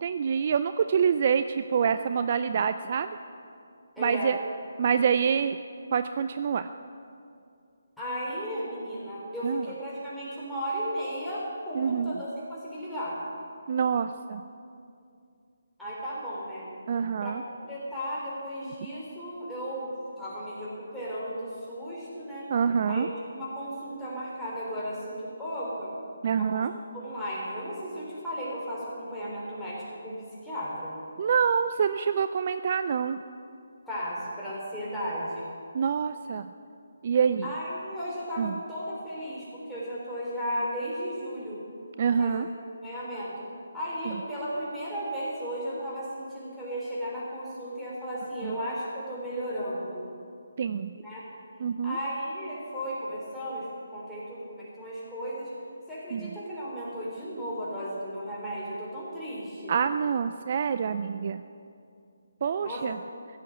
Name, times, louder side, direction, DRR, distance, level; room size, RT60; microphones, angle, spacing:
voice 1, 0.0-3.1 4.0-4.4 4.8-5.6 5.9-6.7 9.4-9.7 11.7-12.2 13.7-14.4 16.9-17.4 22.5-23.1 26.2-26.7 31.2-33.2 35.7-36.5 37.0-37.5 38.3-38.6 42.0-42.5 44.0-44.2 48.4-48.6 50.6-51.0 51.6-52.0 56.1-56.3 59.7-61.4 62.4-63.0, right 7 dB, 40° right, 11 dB, 0.4 m, -26 dB
voice 2, 4.0-4.3 8.0-13.2 15.8-16.7 17.2-19.9 20.2-22.5 22.9-25.9 26.3-26.7 27.0-30.9 33.9-35.5 37.4-41.6 42.2-42.4 42.8-43.5 43.7-50.1 51.0-51.2 51.8-55.5 55.9-59.7 62.6-62.8, equal, ahead, -10 dB, 3.6 m, -35 dB
15.5 x 8.4 x 7.7 m, 2.4 s
hypercardioid pair, 160°, 0 cm